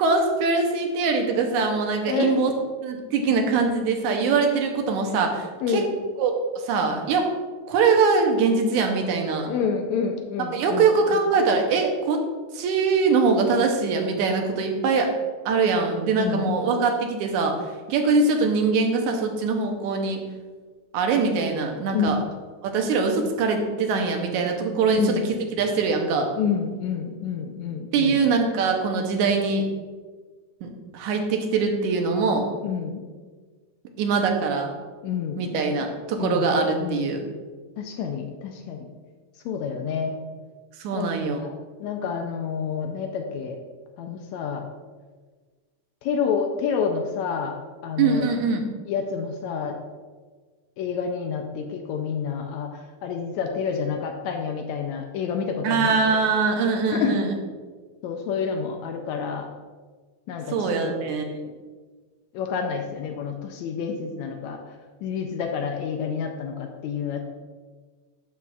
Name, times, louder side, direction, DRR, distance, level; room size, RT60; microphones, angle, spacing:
voice 1, 0.0-2.5 2.8-5.8 6.2-7.3 7.7-9.5 10.5-12.2 12.5-15.1 15.5-20.2 20.9-22.2 22.6-26.3 27.9-29.6 30.6-32.5 34.0-34.7 35.4-37.3 40.8-41.4 48.0-48.6 55.6-57.3 60.5-61.5, right 4 dB, 80° right, 3 dB, 2.1 m, -23 dB
voice 2, 2.1-2.4 5.6-5.9 9.5-10.9 16.2-16.5 21.9-22.1 24.9-25.3 26.4-28.2 32.6-33.0 35.0-35.8 36.2-36.5 36.8-37.2 37.8-38.9 39.4-40.1 40.9-41.1 41.4-43.6 44.0-44.6 46.0-47.6 47.8-48.3 48.9-49.8 50.8-56.2 56.9-57.2 58.0-59.5 60.3-61.0 62.3-64.6 65.0-67.2, left 6 dB, 80° left, 4 dB, 1.7 m, -28 dB
11.5 x 5.9 x 2.4 m, 1.4 s
omnidirectional pair, 3.6 m